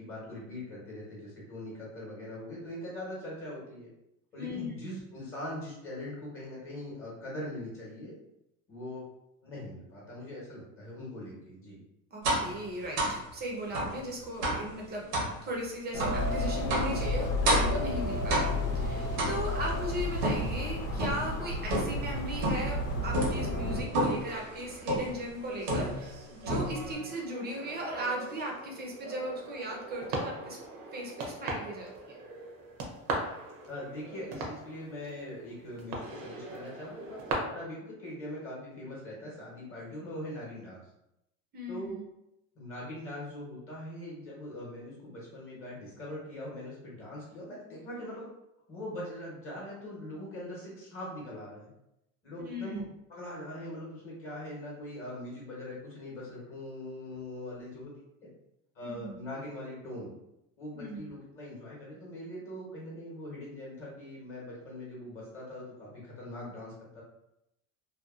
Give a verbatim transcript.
बात को रिपीट करते रहते हैं, जैसे टोनी कक्कर वगैरह हो गए, तो इनका ज़्यादा चर्चा होती है। और लेकिन हुँ। जिस इंसान, जिस टैलेंट को कहीं न कहीं अ, कदर मिलनी चाहिए, वो नहीं मिल पाता, मुझे ऐसा लगता है उनको लेके। जी। Okay, right. सही बोला आपने जिसको मतलब थोड़ी-सी जैसे एप्रिसिएशन मिलनी चाहिए, वो नहीं मिल पाती। तो आप मुझे ये बताइए, क्या कोई ऐसी मेमोरी है आपके इस म्यूज़िक को लेकर, आपके इस हिडन जेम को लेकर, जो इस चीज़ से जुड़ी हुई है और आज भी आपके फेस पे जब आप उसको याद करते हो, आपके स फेस पे स्माइल भी जाती है? अ, देखिए इस चीज़ के लिए मैं एक म्यूज़िक सजेस्ट करना चाहूँगा, पता भी होगा कि इंडिया में काफ़ी फ़ेमस रहता है शादी पार्टियों में, वो है नागिन डांस। तो हुँ। नागिन डांस जो होता है, जब अ, मैंने उसको बचपन में एक बार डिस्कवर किया और मैंने उस पे डांस किया और मैंने देखा कि मतलब वो बज र जा रहा है तो लोगों के अंदर से एक साँप निकल आ रहा है। लोग एकदम हुँ। पगला जा रहे हैं, मतलब उसमें क्या है ना, कोई अ, म्यूज़िक बज रहा है, कुछ नहीं, बस टूँ वाली जो होती है हुँ, अ, हुँ। नागिन वाली टोन, वो बज हुँ, रही है, लोग इतना एन्जॉय कर रहे हैं। तो मेरे लिए तो कहीं न कहीं वो हिडन जेम था कि मैं बचपन में जब वो बजता था तो काफ़ी खतरनाक डांस करता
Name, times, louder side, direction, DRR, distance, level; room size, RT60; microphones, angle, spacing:
voice 1, 0.0-3.9 4.3-8.1 8.7-9.0 9.4-11.8 33.7-40.8 41.7-42.0 42.5-48.3 48.7-51.7 52.2-57.9 58.2-58.3 58.7-60.1 60.6-67.0, left 1 dB, 30° left, -5 dB, 0.9 m, -42 dB
voice 2, 4.4-5.0 12.1-18.4 18.7-32.2 41.5-42.0 52.4-52.9 58.8-59.2 60.7-61.1, equal, 25° right, -1 dB, 0.5 m, -37 dB
sound 1, 12.2-12.5 13.0-13.2 13.7-14.0 14.4-14.7 15.1-15.3 16.0-16.2 16.7-17.0 17.4-17.8 18.3-18.7 19.2-19.7 20.2-21.3 21.7-22.1 22.4-22.8 23.1-23.4 23.9-24.3 24.9-25.2 25.7-26.2 26.5-26.9, right 1 dB, 90° right, 1.1 m, -29 dB
sound 2, 15.9-23.8, left 2 dB, 90° left, 0.8 m, -32 dB
sound 3, 23.7-37.3, right 3 dB, 70° right, 0.8 m, -41 dB
2.8 x 2.2 x 2.3 m, 0.85 s
supercardioid pair, 135°, 42 cm